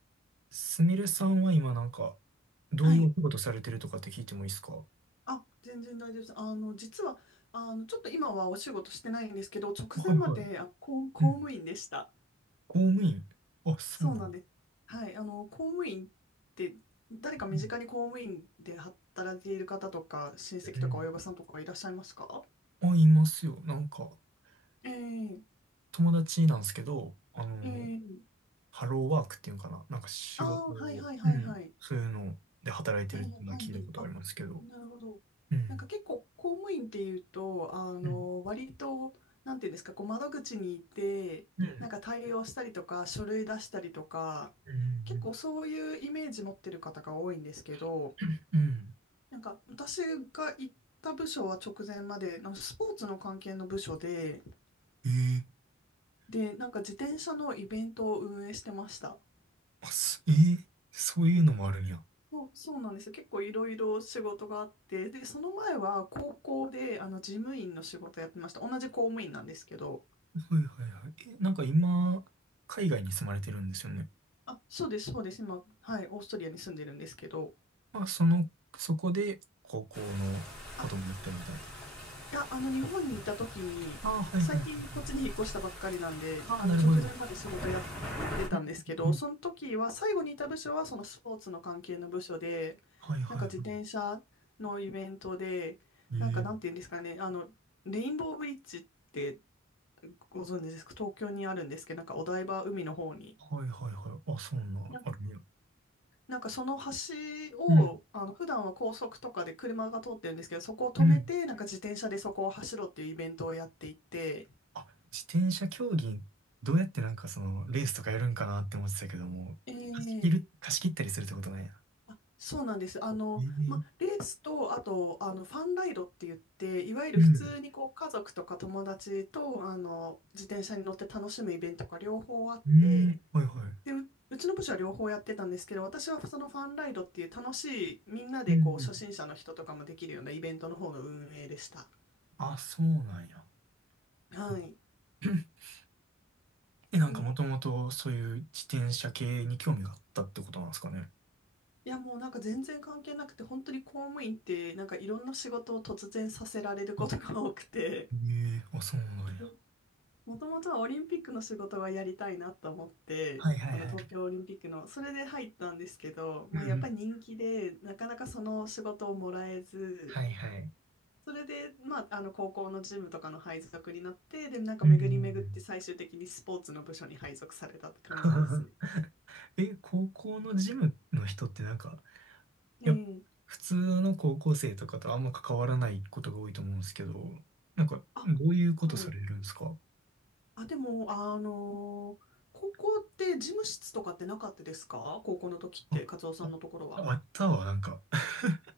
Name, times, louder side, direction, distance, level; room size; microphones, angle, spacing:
voice 1, 0.5-2.1 2.7-4.8 10.0-10.4 11.2-11.3 12.7-13.2 13.6-14.3 17.5-17.6 20.7-21.0 22.8-24.1 25.9-27.9 28.7-31.5 31.9-32.3 32.6-34.6 35.5-35.8 38.0-38.2 41.6-41.9 44.7-45.3 48.2-48.9 55.0-55.4 59.8-60.6 60.9-62.0 70.5-72.2 72.7-74.1 77.9-79.4 79.7-80.4 80.8-81.6 84.0-84.6 86.5-87.1 89.0-89.2 93.0-93.5 96.1-96.5 103.5-105.4 107.7-107.9 111.0-111.2 115.1-116.2 116.6-119.5 120.2-121.7 123.4-123.8 127.1-127.5 132.7-133.7 138.5-138.9 142.4-143.4 144.5-144.6 145.2-145.8 146.9-151.1 157.0-157.1 158.1-159.4 163.4-164.0 166.5-166.8 170.1-170.7 174.8-175.5 178.1-182.0 182.3-182.4 182.9-183.0 183.6-187.4 187.8-189.8 197.0-198.6, right 1 dB, 85° right, 0.6 m, -30 dB
voice 2, 5.3-12.0 14.0-14.4 14.9-16.1 16.6-16.8 17.1-22.4 24.8-25.4 27.6-28.2 30.4-31.7 33.1-34.0 34.6-35.2 35.9-39.1 39.4-41.4 41.8-44.5 45.1-48.1 49.3-50.7 51.0-54.4 56.3-59.2 62.3-70.0 74.5-77.5 80.8-80.9 82.3-84.0 84.4-87.8 88.4-92.8 93.4-94.2 94.6-95.7 96.2-97.5 97.8-98.8 99.1-99.3 100.0-103.4 104.9-105.0 106.3-114.4 119.7-120.3 122.4-133.1 133.9-134.1 134.3-141.9 144.3-144.8 147.1-147.2 151.9-158.1 159.4-159.5 160.3-163.4 163.7-170.1 171.3-178.4 182.8-183.2 188.2-188.3 188.9-189.1 190.6-192.1 192.5-197.0, left 2 dB, 70° left, 0.9 m, -37 dB
sound 1, 79.9-88.5, equal, 5° left, 1.1 m, -42 dB
3.6 x 2.1 x 2.8 m
head